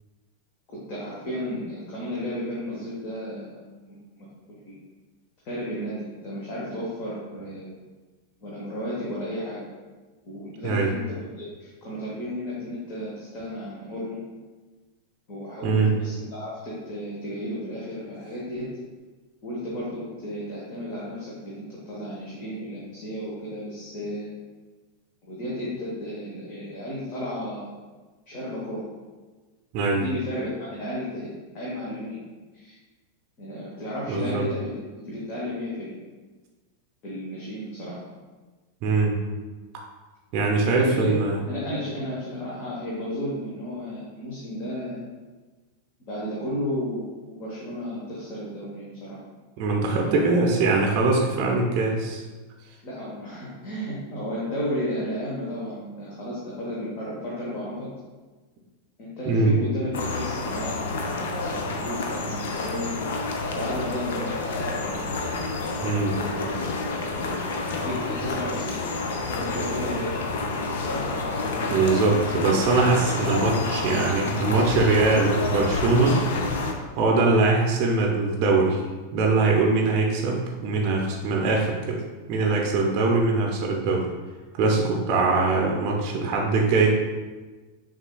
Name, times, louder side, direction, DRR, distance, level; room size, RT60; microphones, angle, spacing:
voice 1, 0.7-4.3 4.7-4.8 5.4-7.7 8.4-9.6 10.2-14.2 15.3-18.7 19.4-24.3 25.2-27.7 28.3-28.8 29.9-32.2 32.5-32.8 33.4-34.7 35.1-36.0 37.0-38.0 40.6-45.0 46.1-49.2 49.9-50.2 51.3-51.5 52.8-57.9 59.0-60.9 61.5-63.0 63.5-65.0 66.1-66.7 67.7-68.7 69.3-70.2 70.8-71.0, equal, 40° left, -6 dB, 0.9 m, -33 dB
voice 2, 34.1-34.4 38.8-39.2 40.3-41.4 49.6-52.2 59.3-59.6 65.8-66.2 71.7-76.2 77.0-78.8 79.1-82.0 82.3-84.1 84.5-86.9, right 3 dB, 40° right, 0 dB, 0.5 m, -22 dB
sound 1, 59.9-76.7, left 3 dB, 60° left, 0.4 m, -29 dB
6.0 x 2.4 x 2.2 m, 1.3 s
figure-of-eight pair, 90°, 0 cm